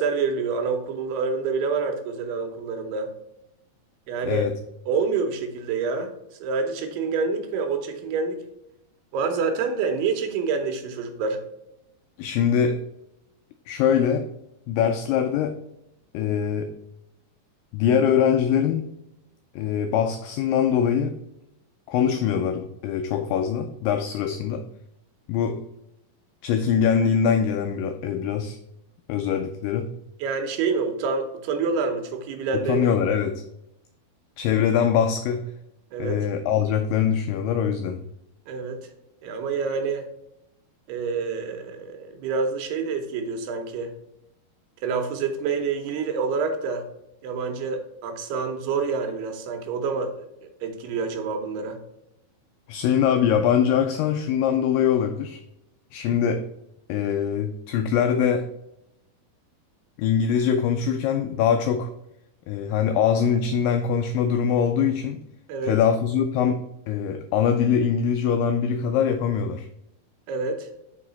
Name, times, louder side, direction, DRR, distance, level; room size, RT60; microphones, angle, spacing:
voice 1, 0.0-3.1 4.1-4.4 4.9-6.1 6.4-8.4 9.1-11.4 30.2-32.9 35.9-36.3 38.5-38.8 39.2-40.0 40.9-43.9 44.8-46.9 47.2-50.3 50.6-51.8 65.5-65.8 70.3-70.7, right 5 dB, 85° right, 5 dB, 3.0 m, -27 dB
voice 2, 4.2-4.6 12.2-12.8 13.7-14.3 14.7-15.6 16.1-16.7 17.7-18.9 19.6-21.2 21.9-24.7 25.3-25.6 26.4-28.6 29.1-29.9 32.7-33.3 34.4-35.4 36.0-38.0 52.7-55.4 55.9-56.5 56.9-58.5 60.0-61.9 62.5-65.2 65.6-66.6 66.9-69.7, left 8 dB, 85° left, 8 dB, 2.0 m, -23 dB
5.8 x 4.7 x 4.0 m, 0.85 s
omnidirectional pair, 4.5 m